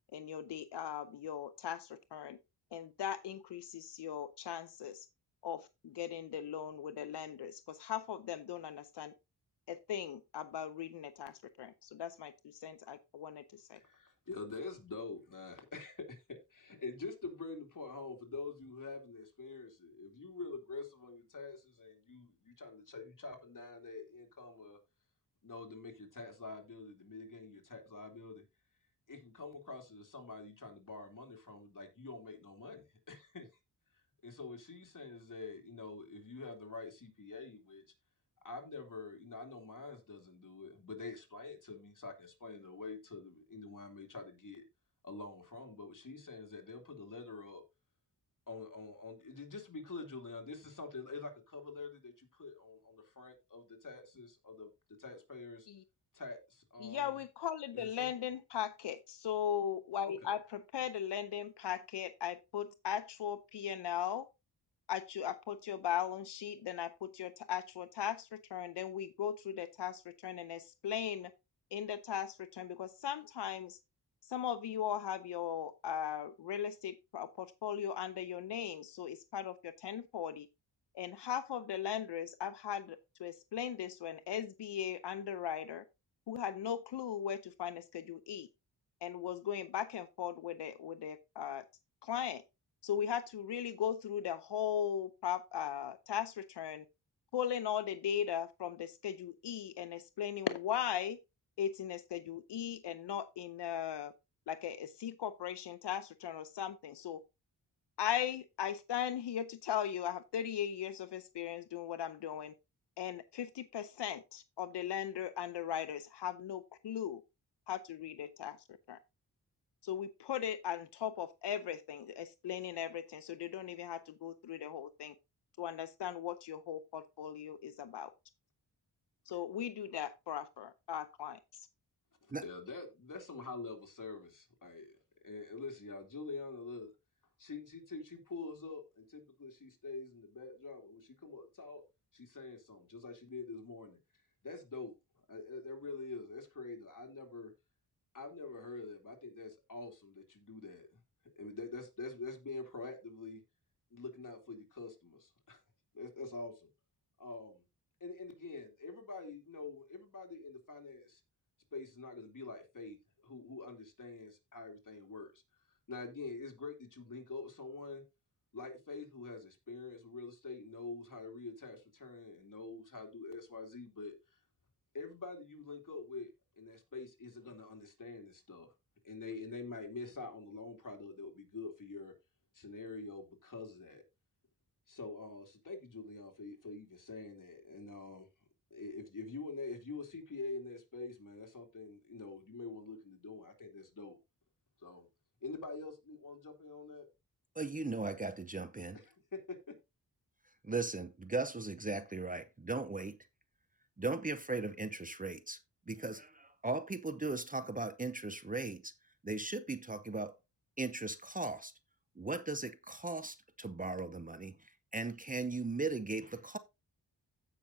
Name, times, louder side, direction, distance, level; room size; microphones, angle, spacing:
voice 1, 0.1-2.4 2.7-5.1 5.4-9.1 9.7-13.8 55.7-55.8 56.8-64.3 64.9-71.3 71.7-73.8 74.2-80.5 80.9-85.8 86.3-88.5 89.0-91.6 92.0-92.4 92.8-96.8 97.3-101.2 101.6-104.1 104.5-107.2 108.0-112.5 113.0-117.2 117.7-118.6 118.9-119.0 119.8-125.1 125.6-128.1 129.3-131.7, left 9 dB, 80° left, 0.7 m, -38 dB
voice 2, 13.8-24.8 25.4-28.4 29.1-33.5 33.9-37.8 38.4-44.6 45.0-47.6 48.5-54.7 55.0-55.7 56.1-57.2 57.7-58.1 60.1-60.4 132.2-135.0 135.2-136.9 137.4-141.8 142.1-144.0 144.4-145.0 145.3-147.5 148.1-150.9 151.4-153.4 153.9-155.6 155.9-156.7 157.2-157.6 158.0-161.2 161.7-163.0 163.2-165.4 165.9-168.0 168.5-174.1 174.9-178.7 179.0-182.1 182.5-184.0 184.9-188.3 188.7-194.2 194.8-195.1 195.4-197.1 198.9-199.8, left 3 dB, 50° left, 2.8 m, -46 dB
voice 3, 197.6-199.0 200.6-203.2 204.0-205.6 205.9-208.9 209.2-210.3 210.8-211.7 212.2-214.5 214.9-216.6, right 3 dB, 20° right, 0.7 m, -38 dB
16.0 x 5.8 x 2.7 m
cardioid pair, 80°, 40 cm